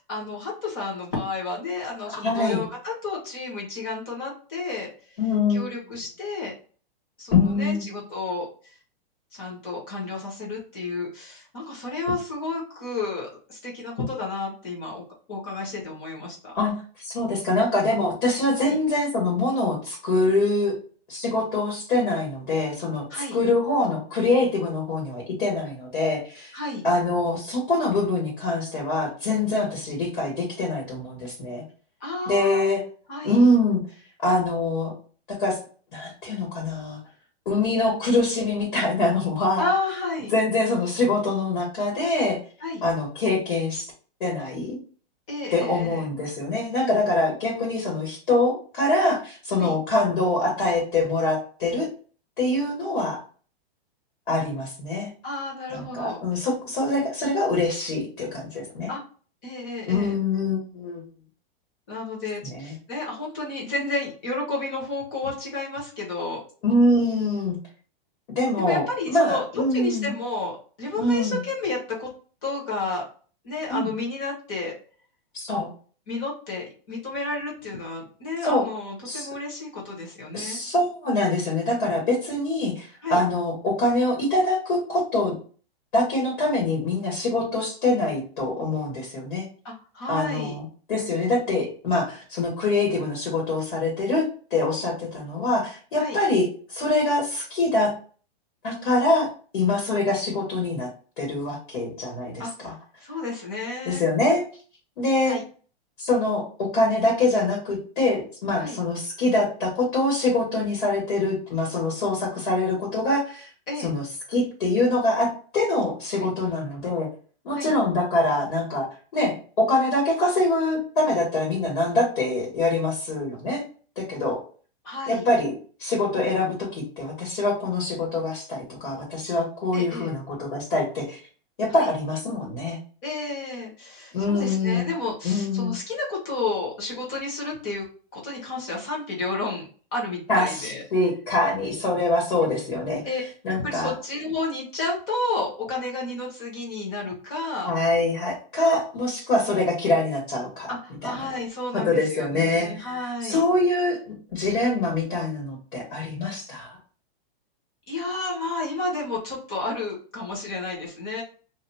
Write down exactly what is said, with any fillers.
あの、ハットさんの場合はね、あの、その同はい。僚方とチーム一丸となってうんうん。協力して、そうーのね、ん。仕事をちゃんと完了させるっていう、なんかそれはすごく素敵なことだなって今おかお伺いしてて思いました。あ、そうですか。なんかでも、私ははい。全然そのものを作る仕事をしてないので、そのはい。作る方のクリエイティブの方にはいてないので、はい。あの、そこの部分に関しては全然私理解できてないと思うんですね。あで、あ、はい。うん、あの、だから、なんていうのかな、生みの苦しみみたいなのは、ああ、はい。全然その仕事の中で、はい。あの、経験してないえええって思うんえええ。ですよね。なんかだから逆にその人からそはい。の感動を与えてもらってるっていうのはありますね。ああ、なるなんか、ほど。うん、そそれがそれが嬉しいっていう感じですね。あ、ええええうーええ。ん、なので、ちね。ね、あ、ほんとに全然喜びの方向は違いますけど、うーん、ででもやっぱも、りその、まあ、うどっちにしてん、も、自分が一生うん、懸命やったことが、ね、あの、うん、実になってそう、実って認められるっていうのは、ね、あそう、の、とても嬉しいことですよね。そうなんですよね。だから別に、はい。あの、お金をいただくことだけのためにみんな仕事してないと思うんですよね。あ、はい。あの、ですよね。だって、まあ、そのクリエイティブの仕事をされてるっておっしゃってたのは、やっはい。ぱりそれが好きだったから、今それが仕事になってるわけじゃないであ、すか。そうですですね。よね。で、はい。そのお金だけじゃなくって、まあ、はい。その好きだったことを仕事にされてる、まあ、その創作されることが、ええ。その好きっていうのがあっての仕はい。事なので、もはい。ちろんだからなんかね、お金だけ稼ぐためだったらみんな何だってやりますよね。だけど、はい。やっぱり仕事選ぶ時って、私はこの仕事がしたいとか、私はこういう風ええええ。なことがしたいって、やっぱはい。りありますもんね。ええ、うそうですね。でん、も、うん。その好きなことを仕事にするっていうことに関しては賛否両論あるみたいで、確かにそれはそうですよね。で、やっぱりそっなんか、ちの方に行っちゃうと、お金が二の次になるか、はいはい。か、もしくはそれが嫌いになっちゃうかあ、みたいなはい、そうなんですことですよね。よね。はい。そういうジレンマみたいなのってありました？いや、まあ、今でもちょっとあるかもしれないですね。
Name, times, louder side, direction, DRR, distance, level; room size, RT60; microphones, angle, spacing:
voice 1, 0.1-5.2 5.5-6.5 7.2-8.7 9.3-16.5 18.6-18.8 23.1-23.4 26.5-26.8 32.0-32.7 33.1-33.4 39.6-40.3 42.6-42.8 45.3-46.0 49.6-49.8 55.2-56.2 58.9-59.0 59.4-60.1 61.9-66.4 68.6-72.1 72.4-73.0 73.4-74.7 76.1-80.6 83.0-83.2 89.6-90.5 96.0-96.2 102.4-102.5 103.0-104.0 105.3-105.4 108.6-108.8 113.7-113.9 116.2-116.3 117.5-117.7 124.8-125.2 129.7-130.1 131.7-131.9 133.0-137.9 138.1-140.8 143.0-143.2 143.5-147.7 150.7-153.4 157.9-161.2, left 3 dB, 25° left, -3 dB, 0.9 m, -31 dB
voice 2, 2.2-2.6 5.2-5.7 7.3-7.8 16.6-20.7 21.1-26.6 26.8-31.6 32.3-32.8 33.2-33.8 34.2-34.9 35.3-35.6 35.9-37.0 37.4-39.7 40.3-42.4 42.8-43.9 44.2-44.8 45.5-51.9 52.4-53.2 54.3-55.1 55.7-58.9 59.8-61.0 62.4-62.7 66.6-67.6 68.3-70.1 71.0-71.4 73.7-73.9 75.3-75.7 78.4-78.6 79.0-79.3 80.3-85.3 85.9-89.4 90.1-97.9 98.6-100.9 101.2-102.7 103.8-104.4 105.0-105.4 106.0-113.5 113.8-115.3 115.5-117.1 117.4-118.9 119.1-123.6 124.0-124.4 125.1-125.5 125.8-131.2 131.6-132.8 134.1-134.9 135.2-135.7 140.3-143.0 143.4-143.9 147.6-150.7 151.0-151.1 151.7-152.9 153.2-156.8, left 2 dB, 55° left, -2 dB, 1.4 m, -24 dB
2.5 x 2.3 x 4.0 m, 0.40 s
supercardioid pair, 180°, 30 cm